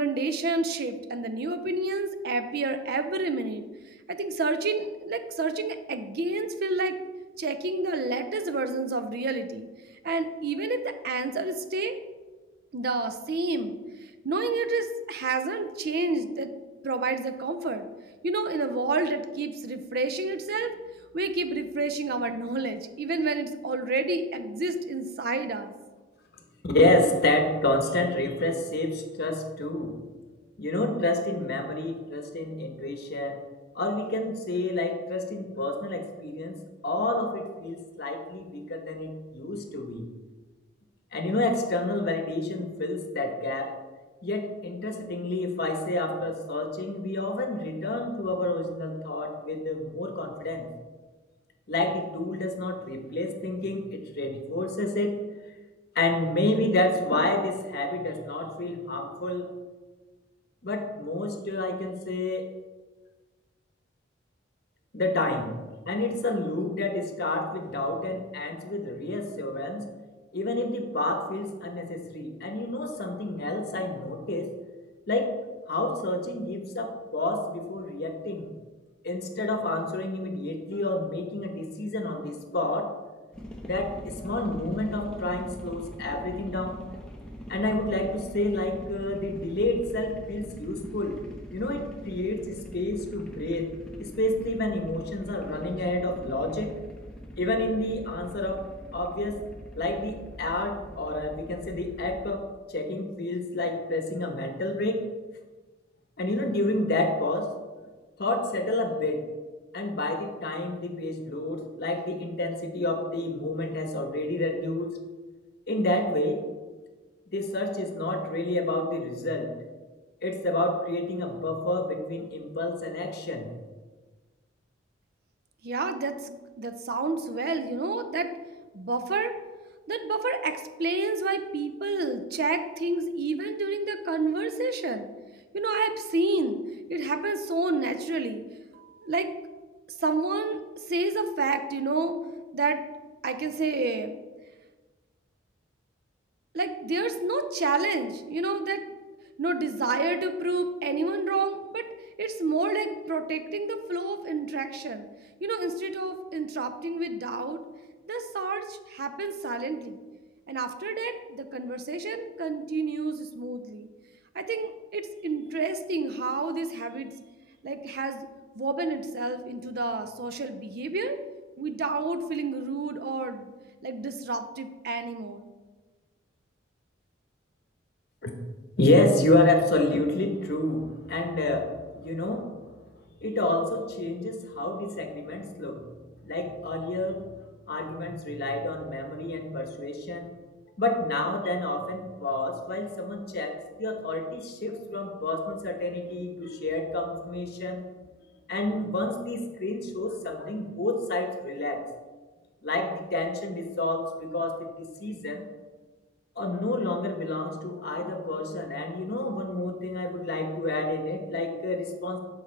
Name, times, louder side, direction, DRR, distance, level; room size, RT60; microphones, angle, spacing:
voice 1, 0.0-3.6 4.1-7.0 7.4-9.7 10.0-12.0 12.7-13.7 14.2-16.5 16.8-17.9 18.2-20.7 21.1-25.7 125.6-128.3 128.7-129.3 129.9-135.1 135.5-136.6 136.9-138.4 138.7-139.3 140.0-140.6 140.9-142.2 142.5-142.8 143.2-144.2 146.5-148.9 149.4-151.9 152.2-155.1 155.4-157.6 158.1-160.0 160.5-163.9 164.3-167.1 167.6-168.3 168.6-171.2 171.6-173.5 173.8-175.4, right 3 dB, 55° right, 10 dB, 0.5 m, -29 dB
voice 2, 26.6-30.0 30.6-33.5 33.7-36.5 36.8-40.1 41.1-43.8 44.2-50.7 51.7-55.2 55.9-59.5 60.6-62.5 64.9-65.5 65.9-69.9 70.3-74.5 75.1-75.3 75.7-78.5 79.0-82.9 83.6-86.8 87.5-91.2 91.5-93.7 94.0-96.8 97.4-99.4 99.7-102.4 102.7-105.0 106.2-107.5 108.2-109.2 109.7-114.9 115.7-116.4 117.3-119.5 120.2-123.5 178.2-178.3 178.8-182.5 183.2-185.8 186.2-187.3 187.7-190.4 190.8-197.8 198.5-201.8 202.6-205.5 206.4-212.2, left 2 dB, 55° left, 5 dB, 0.9 m, -29 dB
sound 1, 83.3-102.3, equal, 5° left, 0.8 m, -43 dB
11.5 x 4.7 x 3.2 m, 1.3 s
head